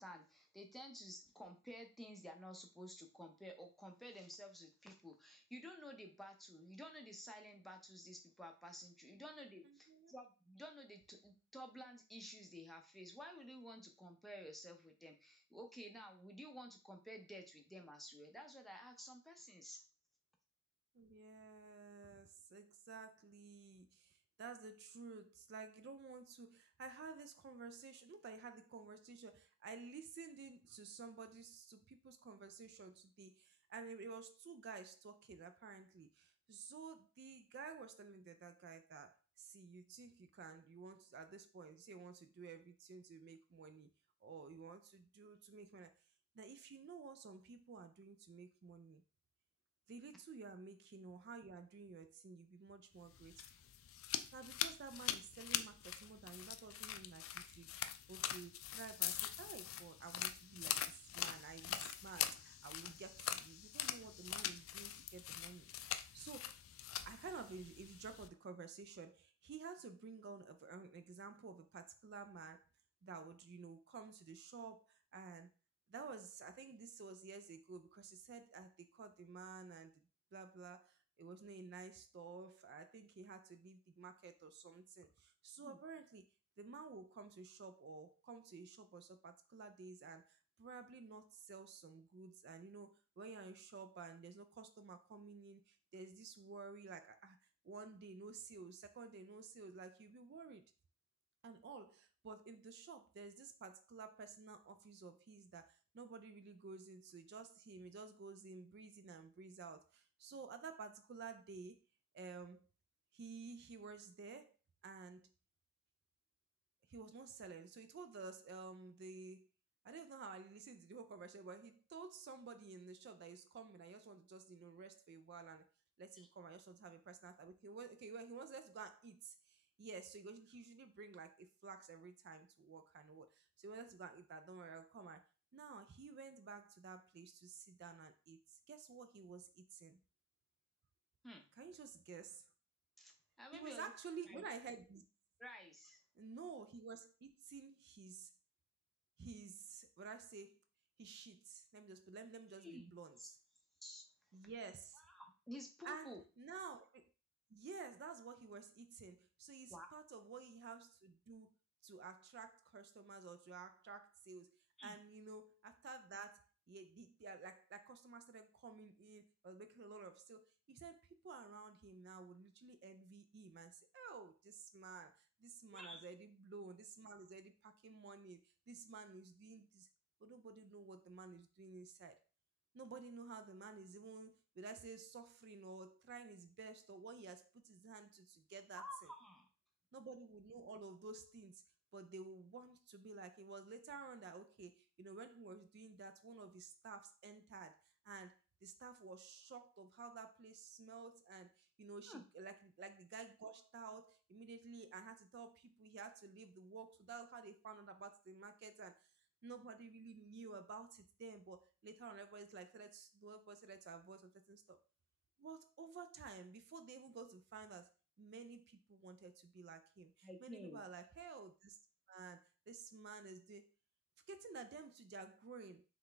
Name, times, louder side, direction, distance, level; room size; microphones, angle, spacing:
voice 1, 0.0-19.8 85.6-85.8 126.2-126.3 141.2-141.4 143.0-143.9 144.3-144.4 145.4-146.0 152.6-152.8 153.2-153.3 153.8-154.0 155.1-156.2 159.7-160.0 164.8-165.0 175.7-176.0 188.8-189.5 202.1-202.2 220.2-220.8, equal, ahead, 0.6 m, -54 dB
voice 2, 9.6-10.1 20.9-43.9 44.2-46.0 46.3-49.0 49.9-53.6 54.3-66.6 67.1-72.7 73.0-75.5 75.9-80.0 80.3-86.3 86.6-97.4 97.6-100.7 101.4-111.8 112.1-112.7 113.1-114.6 114.8-115.3 116.9-119.5 119.8-125.7 126.0-140.0 141.6-142.5 143.5-145.0 146.1-148.3 149.2-150.6 151.0-153.2 154.3-155.0 155.8-157.1 157.5-161.5 161.8-179.9 180.2-182.2 182.7-189.1 189.9-191.6 191.9-209.1 209.4-214.8 215.4-221.8 222.1-223.7 224.3-225.8, right 5 dB, 50° right, 0.3 m, -53 dB
sound 1, 53.1-68.3, left 11 dB, 70° left, 0.3 m, -44 dB
4.0 x 3.2 x 3.3 m
head